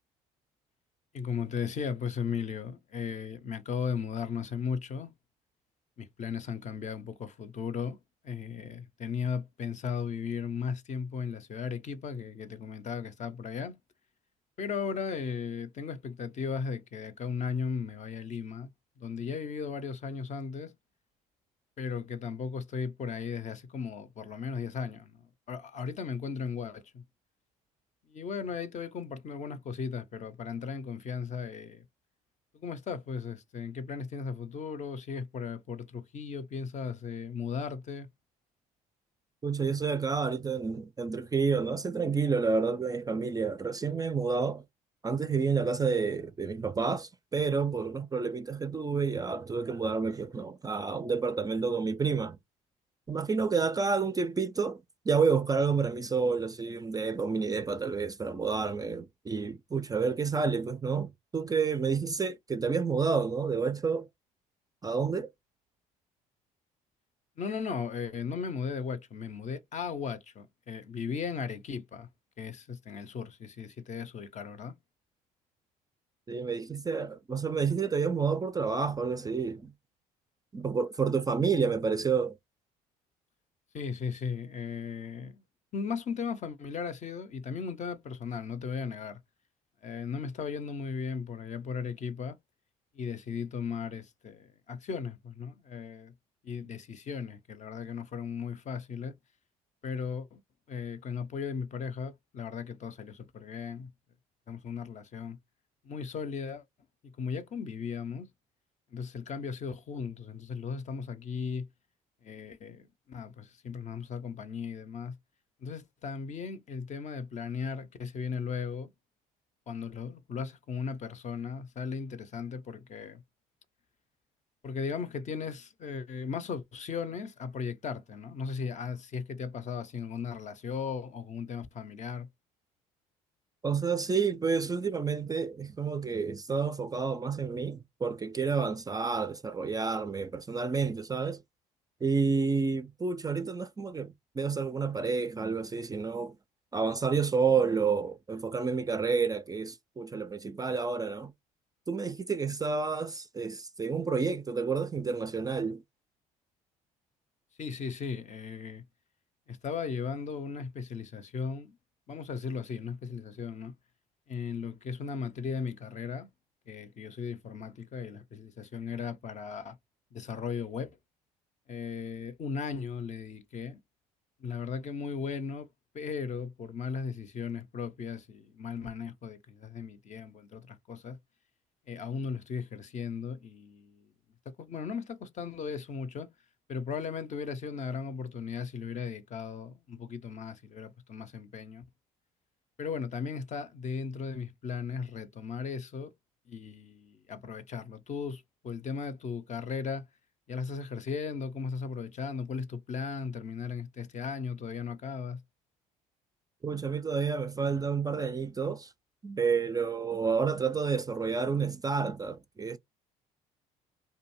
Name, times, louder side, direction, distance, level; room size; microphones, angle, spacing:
voice 1, 1.1-5.1 6.0-8.0 8.2-13.8 14.6-18.7 19.0-20.7 21.8-27.0 28.1-31.8 32.5-38.1 67.4-72.1 72.4-74.7 83.7-85.4 85.7-89.2 89.8-92.4 92.9-96.1 96.4-99.1 99.8-100.4 100.7-103.9 104.5-105.4 105.8-106.6 107.2-108.3 108.9-111.7 112.2-115.2 115.6-118.9 119.7-123.2 124.6-132.3 157.6-158.8 159.5-161.8 162.1-163.7 164.3-166.3 166.7-169.8 170.1-170.9 171.7-173.8 174.4-175.7 175.9-181.2 181.9-184.1 184.6-186.3 186.7-191.8 192.8-196.1 196.5-200.1 200.5-205.4, left 6 dB, 40° left, 0.6 m, -36 dB
voice 2, 39.4-44.6 45.0-52.4 53.1-54.8 55.1-64.1 64.8-65.3 76.3-79.7 80.5-82.4 133.6-141.4 142.0-146.4 146.7-151.3 151.9-155.8 206.6-208.9 209.2-212.8, right 5 dB, 20° right, 0.4 m, -29 dB
2.5 x 2.2 x 2.9 m
hypercardioid pair, 60°, 18 cm